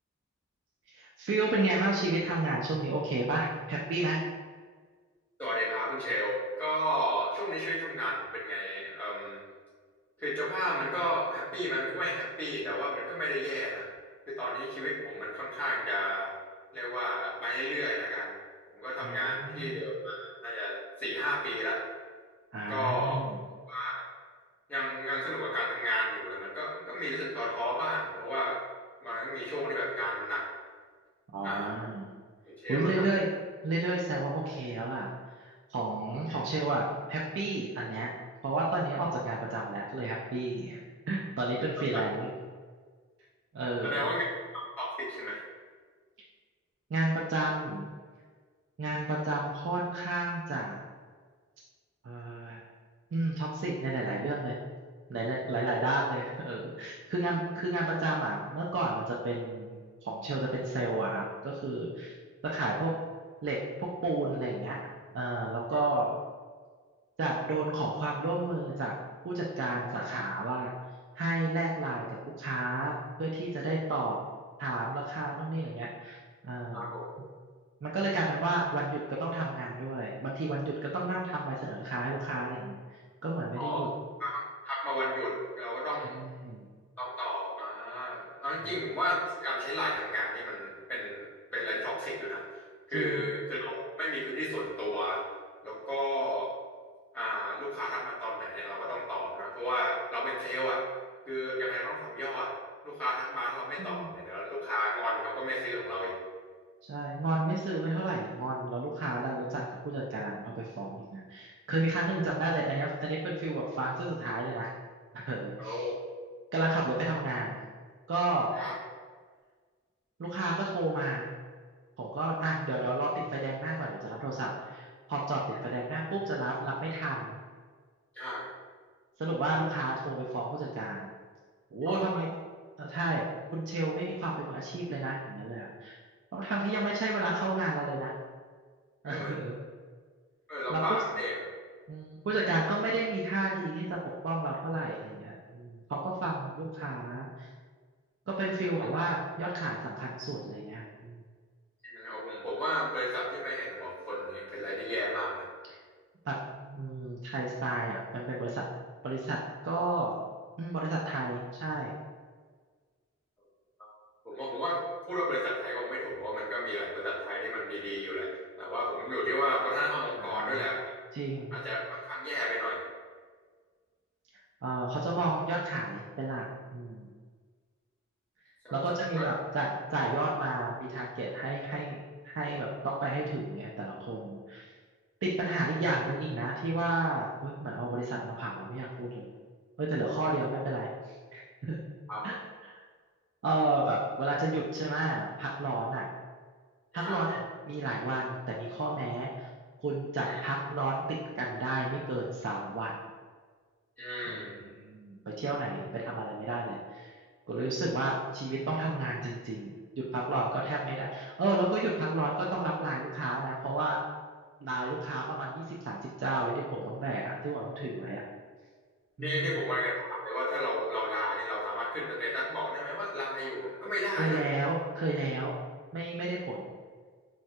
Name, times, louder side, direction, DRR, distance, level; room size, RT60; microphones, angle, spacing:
voice 1, 0.9-4.2 19.0-19.8 22.5-23.2 31.3-32.1 32.7-33.3 33.6-35.1 35.4-38.1 38.4-40.8 41.1-42.3 43.5-44.0 46.9-47.9 48.8-50.8 52.0-52.6 53.1-54.6 55.1-62.1 62.4-62.9 63.4-66.1 67.2-68.9 69.2-70.7 71.2-74.2 74.6-76.2 76.4-76.9 77.8-82.7 83.2-83.9 86.0-86.7 92.9-93.2 103.8-104.1 106.9-114.7 115.1-115.9 116.5-117.6 118.1-118.6 120.2-121.3 122.0-127.4 129.2-131.1 131.7-132.3 132.8-136.0 136.3-138.1 139.0-139.6 140.7-140.8 141.9-143.9 144.2-147.5 148.3-151.2 156.3-156.4 156.6-158.6 159.0-159.4 159.6-160.1 160.6-161.9 170.2-170.6 171.1-171.6 174.6-176.4 176.7-177.1 178.7-182.0 182.2-184.7 185.2-189.3 189.8-191.8 192.2-192.4 192.6-192.8 193.4-196.1 196.9-199.5 199.8-203.0 204.3-207.1 207.5-209.7 210.0-214.0 214.6-218.2 219.2-219.5 224.1-225.5 225.9-226.7, right 2 dB, 65° right, -3 dB, 0.3 m, -32 dB
voice 2, 5.4-9.4 10.2-13.9 14.3-16.3 16.7-18.4 18.7-21.8 22.7-23.2 23.7-24.0 24.7-28.6 29.0-30.5 31.4-31.7 32.5-33.1 36.3-36.4 43.8-44.3 44.5-45.4 76.7-77.1 83.6-83.9 84.2-86.1 87.0-92.6 92.9-95.3 95.6-96.5 97.1-100.8 101.3-102.5 102.8-106.1 115.6-115.9 118.6-118.7 125.5-125.6 128.1-128.5 131.8-132.0 139.0-139.3 140.5-141.4 148.4-148.7 151.8-155.5 164.2-164.8 165.1-170.9 171.5-172.8 178.6-179.3 192.1-192.3 196.9-197.2 200.2-200.4 204.0-204.6 219.2-224.4, equal, 10° left, -9 dB, 0.8 m, -33 dB
3.1 x 2.2 x 2.7 m, 1.5 s
head